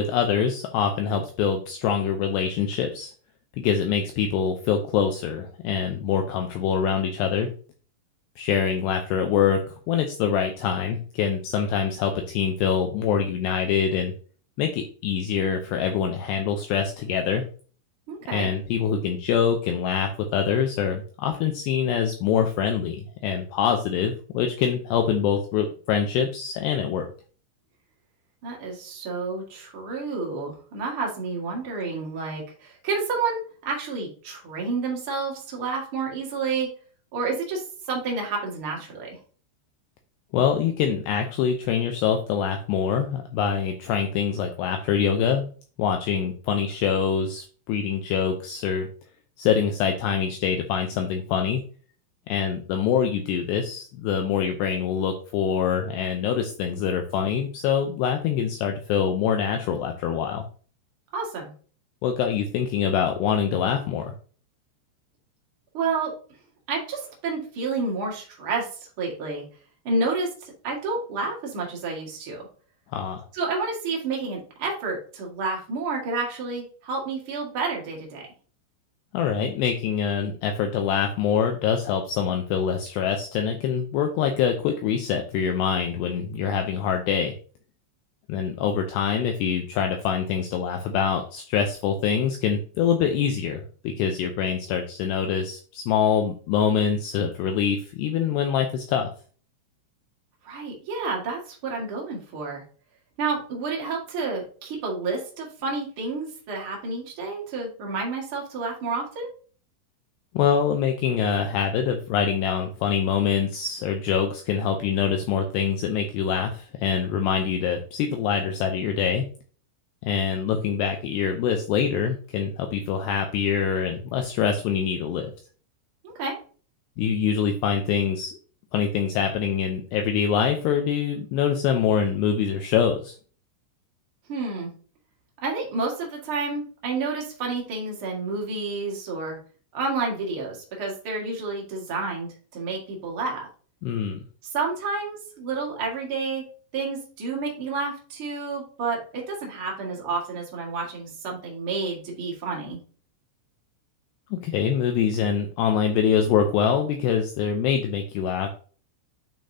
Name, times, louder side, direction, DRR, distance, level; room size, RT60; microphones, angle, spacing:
voice 1, 0.0-3.1 3.6-7.5 8.4-14.1 14.6-17.5 18.3-27.1 40.3-45.5 45.8-48.9 49.4-51.6 52.3-60.4 62.0-64.1 72.9-73.2 79.1-87.3 88.3-99.1 110.3-119.3 120.0-125.3 127.0-128.4 128.7-133.1 143.8-144.2 154.3-158.5, left 7 dB, 85° left, 4 dB, 2.4 m, -24 dB
voice 2, 18.1-18.5 28.4-36.7 37.1-39.2 61.1-61.5 65.7-66.1 66.7-68.7 69.0-69.4 69.8-72.5 73.3-78.2 100.4-102.6 103.2-109.3 126.0-126.3 134.3-134.7 135.4-139.4 139.7-143.4 144.4-146.4 146.7-152.8, right 4 dB, 70° right, -2 dB, 1.2 m, -30 dB
9.1 x 5.2 x 2.7 m, 0.41 s
omnidirectional pair, 5.5 m